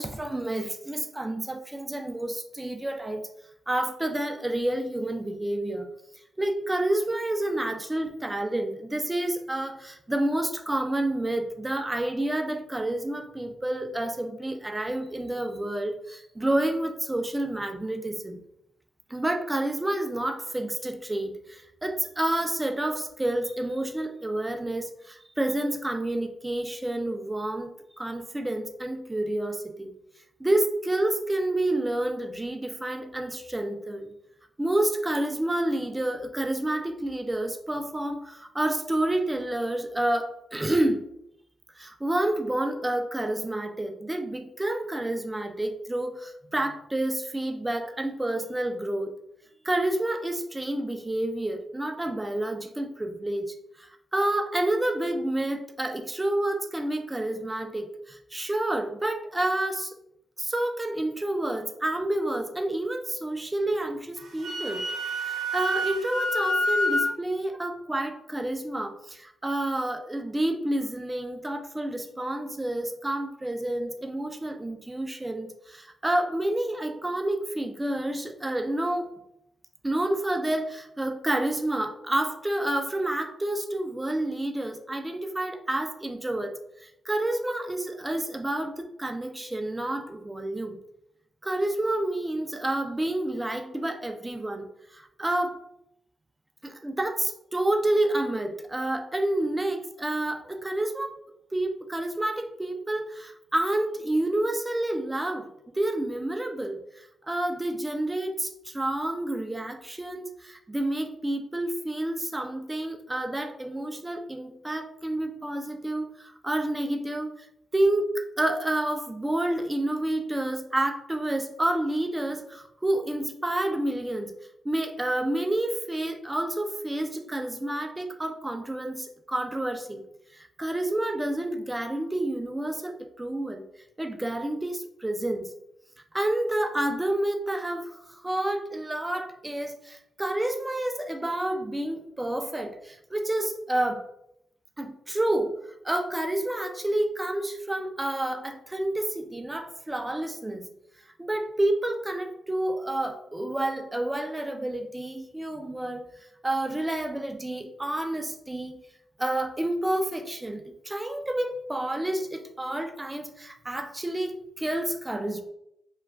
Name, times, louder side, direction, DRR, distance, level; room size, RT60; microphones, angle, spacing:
voice 1, 0.0-3.2 3.7-5.9 6.4-18.4 19.1-27.7 28.0-29.9 30.4-34.1 34.6-41.0 41.8-49.1 49.6-59.9 60.4-64.8 65.2-79.1 79.8-90.8 91.4-95.6 96.6-101.2 101.5-117.5 117.7-124.3 124.6-130.0 130.3-133.6 134.0-135.5 136.1-144.0 144.8-145.5 145.8-150.7 151.2-156.1 156.4-158.8 159.2-165.4, right 1 dB, 20° right, 7 dB, 0.4 m, -29 dB
Wind instrument woodwind instrument, 64.2-67.1, equal, 85° right, 0.6 m, -27 dB
2.4 x 2.3 x 3.3 m, 0.77 s
cardioid pair, 60°, 0 cm